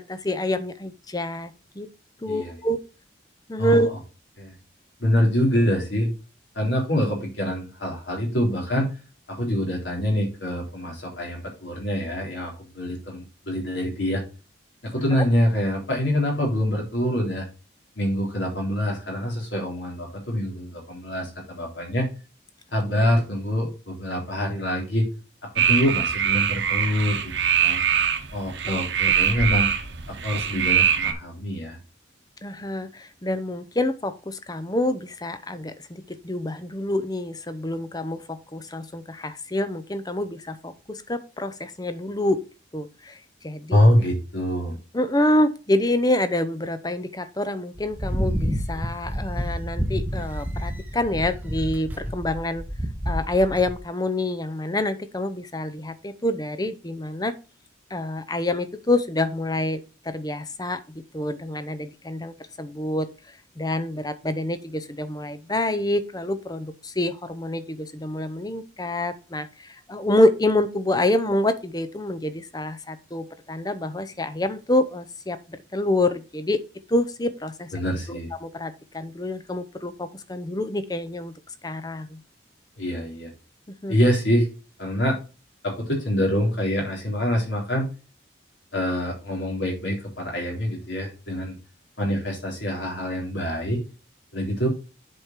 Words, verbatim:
Nasi ayamnya aja, gitu. Iya. Mhm. Oh, oke. Bener juga sih, karena aku nggak kepikiran hal-hal itu, bahkan aku juga udah tanya nih ke pemasok ayam petelurnya ya, yang aku beli tem beli dari dia. Aku tuh nanya kayak, "Pak, ini kenapa belum bertelur, udah minggu ke delapan belas?" Karena kan sesuai omongan Bapak tuh minggu ke delapan belas, kata bapaknya, "Sabar, tunggu beberapa hari lagi, aku tunggu masih belum bertelur," gitu kan. Oke oke, kayaknya memang aku harus lebih banyak memahami ya. Ah hah, dan mungkin fokus kamu bisa agak sedikit diubah dulu nih, sebelum kamu fokus langsung ke hasil, mungkin kamu bisa fokus ke prosesnya dulu, gitu. Jadi Oh gitu. mhm, jadi ini ada beberapa indikator yang mungkin kamu bisa, eee, nanti, eee, perhatikan ya di perkembangan, eee, ayam-ayam kamu nih, yang mana nanti kamu bisa lihatnya tuh dari di mana, eee, ayam itu tuh sudah mulai terbiasa gitu dengan ada di kandang tersebut, dan berat badannya juga sudah mulai baik, lalu produksi hormonnya juga sudah mulai meningkat. Nah, Eee, umu imun tubuh ayam menguat juga itu menjadi salah satu pertanda bahwa si ayam tuh, eee, siap bertelur. Jadi itu sih proses yang Bener perlu sih. kamu perhatikan dulu dan kamu perlu fokuskan dulu nih kayaknya untuk sekarang. Iya iya. Mhm. Iya sih, karena aku tuh cenderung kayak ngasih makan ngasih makan, eee, ngomong baik-baik ke para ayamnya gitu ya, dengan manifestasi hal-hal yang baik, udah gitu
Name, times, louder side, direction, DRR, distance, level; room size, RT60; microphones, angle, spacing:
voice 1, 0.0-1.5 1.8-1.9 2.2-2.8 3.5-3.9 28.7-28.8 32.4-42.4 42.7-43.2 43.4-43.8 44.9-52.7 53.1-57.3 57.9-63.1 63.6-76.6 76.9-77.7 78.1-81.3 81.6-82.2 83.8-83.9, left 1 dB, 20° left, 12 dB, 0.6 m, -27 dB
voice 2, 2.3-2.6 3.6-3.9 4.4-4.6 5.0-6.1 6.5-8.9 9.3-14.2 14.8-17.5 18.0-22.1 22.7-25.1 25.5-27.3 27.6-27.8 28.3-29.7 30.2-31.8 43.7-44.8 77.7-78.3 82.8-83.3 83.9-84.5 84.8-85.2 85.6-87.9 88.7-91.6 92.0-93.8 94.3-94.7, equal, 70° left, -1 dB, 3.7 m, -25 dB
sound 1, 25.6-31.1, right 8 dB, 70° right, 1.1 m, -23 dB
sound 2, 47.8-53.8, equal, 10° right, 0.8 m, -29 dB
7.7 x 5.1 x 4.5 m, 0.33 s
head